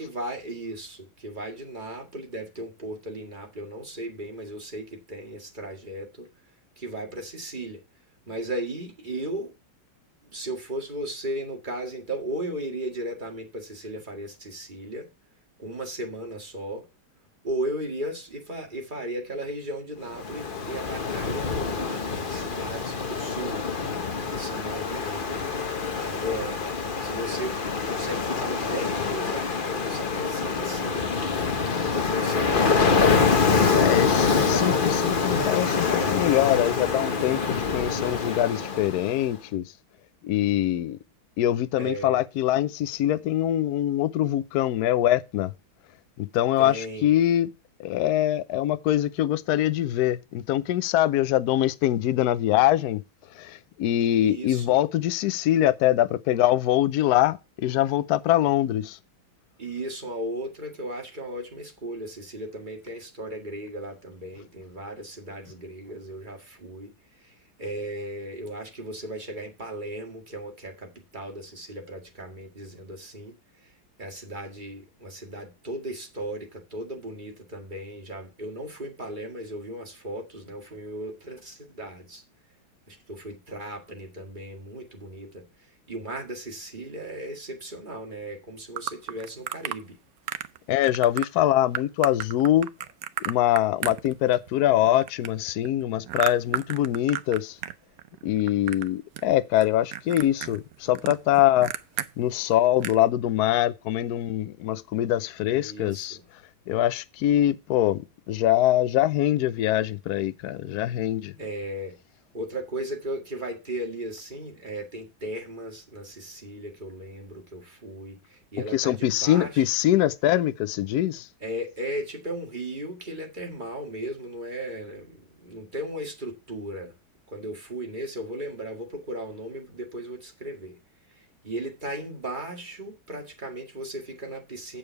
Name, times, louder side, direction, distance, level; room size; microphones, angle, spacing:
voice 1, 0.0-6.3 6.8-7.8 8.3-9.5 10.2-15.1 15.6-16.9 17.4-23.6 24.3-25.6 26.0-26.6 27.0-27.6 27.8-31.1 31.9-32.8 41.8-42.2 46.6-47.1 54.2-54.8 59.6-73.3 73.6-73.7 74.0-82.2 82.9-90.0 105.5-106.2 111.4-112.0 112.3-119.7 121.4-126.9 127.3-130.8 131.1-134.8, right 1 dB, 25° right, 1.9 m, -36 dB
Ocean, 20.1-39.2, left 5 dB, 45° left, 0.7 m, -25 dB
voice 2, 33.7-39.7 40.2-41.0 41.4-45.5 46.2-47.5 47.8-53.0 53.4-59.0 90.7-92.7 93.2-97.6 98.2-101.7 102.2-106.2 106.7-111.3 118.7-121.3, left 13 dB, 75° left, 0.9 m, -23 dB
sound 1, 88.8-89.8 90.3-90.6 90.8-91.3 91.7-94.5 94.8-97.7 98.0-98.9 99.1-99.7 99.9-102.1 102.5-102.6 102.8-103.0, right 11 dB, 85° right, 0.8 m, -32 dB
8.8 x 6.9 x 4.6 m
omnidirectional pair, 2.2 m